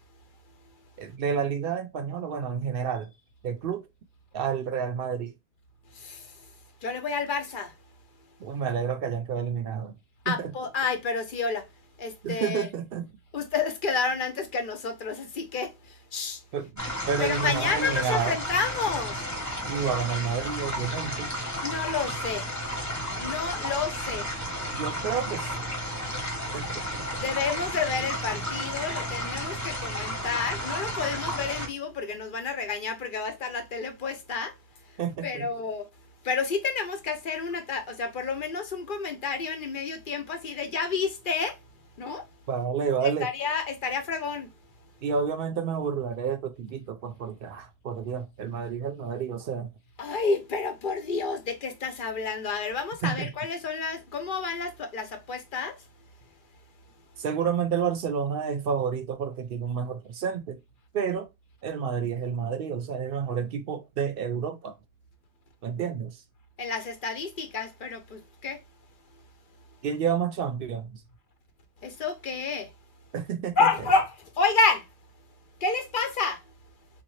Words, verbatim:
Eh, De la Liga Española, bueno, en general, de club al Real Madrid. Yo le voy al Barça. Uy, me alegro que hayan quedado eliminados. Ah, oh, ay, pero sí, hola. Este, ustedes quedaron antes que nosotros, así que... Shh. Pero, pero, pero mañana nos enfrentamos. Y a ganar Madrid, obviamente. No lo sé. No lo sé. Yo creo que sí. Debemos de ver el partido, lo tenemos que comentar. No lo podemos ver en vivo porque nos van a regañar porque va a estar la tele puesta. Pero, pero sí tenemos que hacer una, o sea, por lo menos un comentario en el medio tiempo así de ¿ya viste? ¿No? Vale, vale. Estaría, estaría fregón. Y obviamente me burlaré de Totipito, pues porque, ah, por Dios, el Madrid es el Madrid, o sea. Ay, pero por Dios, ¿de qué estás hablando? A ver, vamos a ver cuáles son las, cómo van las, las apuestas. Seguramente el Barcelona es favorito porque tiene un mejor presente, pero el Madrid es el Madrid, o sea, es el mejor equipo de Europa. ¿Me entiendes? En las estadísticas, pero pues, ¿qué? ¿Quién lleva más Champions? ¿Eso qué? Oigan, ¿qué les pasa?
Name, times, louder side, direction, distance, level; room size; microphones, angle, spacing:
voice 1, 1.0-3.1 3.4-3.9 4.3-5.3 8.4-10.0 10.3-10.5 12.2-13.1 16.5-18.4 19.7-21.3 24.7-25.5 26.5-27.2 35.0-35.5 42.5-43.3 45.0-49.7 53.0-53.3 57.2-60.6 60.9-61.3 61.6-64.8 65.6-66.2 69.8-71.0 73.1-73.7, right 7 dB, 65° right, 0.7 m, -30 dB
voice 2, 5.9-6.5 6.8-7.7 10.3-11.7 12.0-12.7 13.3-16.4 17.2-19.2 21.6-22.5 23.1-24.3 27.2-34.5 35.2-35.9 36.2-41.6 42.0-42.3 43.0-44.5 50.0-55.8 66.6-68.6 71.8-72.7 73.6-74.9 75.6-76.4, left 4 dB, 60° left, 0.7 m, -29 dB
sound 1, 16.8-31.7, equal, 15° left, 0.9 m, -33 dB
3.4 x 2.6 x 3.0 m
omnidirectional pair, 1.1 m